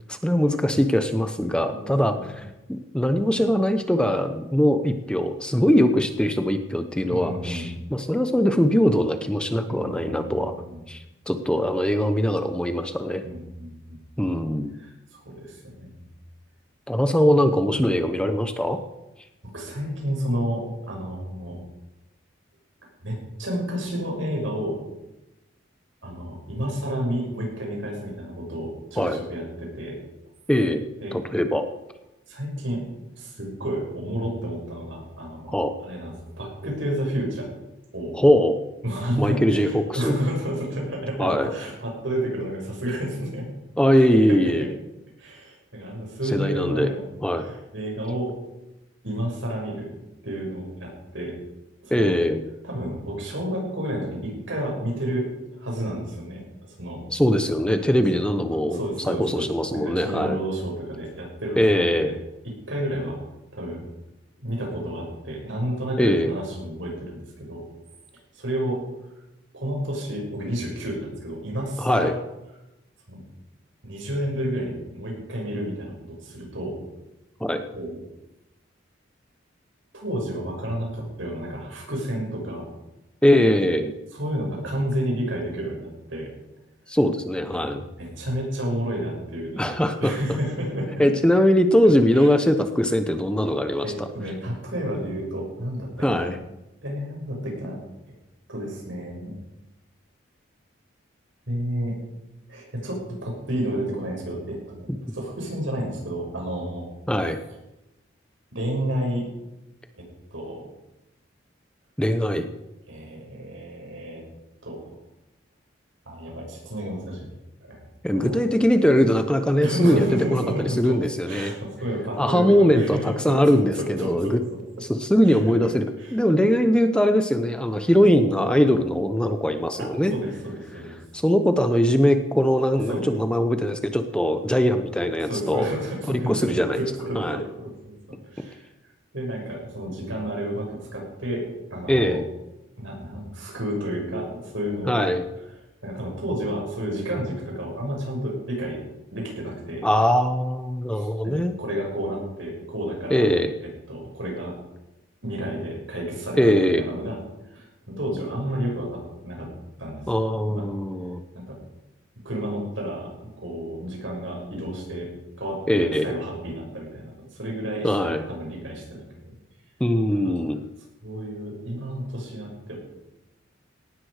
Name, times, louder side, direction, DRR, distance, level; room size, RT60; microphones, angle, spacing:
voice 1, 0.1-10.5 10.9-13.2 14.2-14.7 16.9-18.8 29.0-29.2 30.5-30.8 31.1-31.7 35.5-35.7 38.2-38.6 39.2-40.2 41.2-41.5 43.8-44.7 46.3-46.9 47.2-47.5 51.9-52.4 57.1-58.8 59.1-60.4 61.6-62.1 66.0-66.3 71.8-72.1 77.4-77.6 83.2-83.9 86.9-87.8 89.6-90.2 91.0-94.1 96.0-96.4 107.1-107.4 112.0-112.5 118.0-121.5 122.2-124.4 124.9-125.8 126.1-130.1 131.1-135.7 136.1-136.8 137.1-137.4 141.9-142.3 144.9-145.2 149.8-151.5 153.1-153.5 156.4-156.8 160.1-161.2 165.7-166.1 167.8-168.2 169.8-170.6, equal, 5° left, 8 dB, 0.8 m, -21 dB
voice 2, 1.7-2.4 7.1-7.7 9.7-10.8 13.2-14.4 14.7-16.0 19.4-21.6 23.0-24.8 26.0-30.0 31.0-31.1 32.3-32.8 33.1-35.6 35.8-37.5 37.9-38.2 38.8-43.4 43.9-44.4 45.2-47.0 47.4-48.3 49.0-49.9 50.2-51.3 51.8-52.1 52.6-55.3 55.6-56.5 56.8-57.0 58.7-62.1 62.7-63.2 63.5-63.8 64.4-67.6 68.3-68.8 69.5-72.1 73.1-73.2 73.8-76.8 77.7-78.0 79.9-82.7 84.1-86.3 87.5-87.6 88.0-89.7 90.0-91.1 92.1-92.3 93.8-96.4 96.8-97.8 98.5-99.3 101.5-102.0 102.5-104.9 105.1-106.8 108.5-109.3 110.0-110.1 110.3-110.6 112.9-114.2 114.6-114.8 116.1-117.2 117.6-117.9 118.1-118.3 119.6-121.0 121.3-124.6 125.2-125.5 126.0-126.1 129.8-130.9 132.9-133.1 135.2-136.5 136.7-137.9 138.2-138.6 139.1-141.4 141.7-142.2 142.8-145.0 145.8-148.8 149.1-149.9 150.9-153.2 153.9-154.5 155.2-157.2 157.5-159.5 159.8-160.6 161.3-161.6 162.2-165.1 165.4-169.3 170.1-170.3 171.0-172.8, equal, 80° right, -1 dB, 6.2 m, -31 dB
18.0 x 13.0 x 4.9 m, 0.96 s
head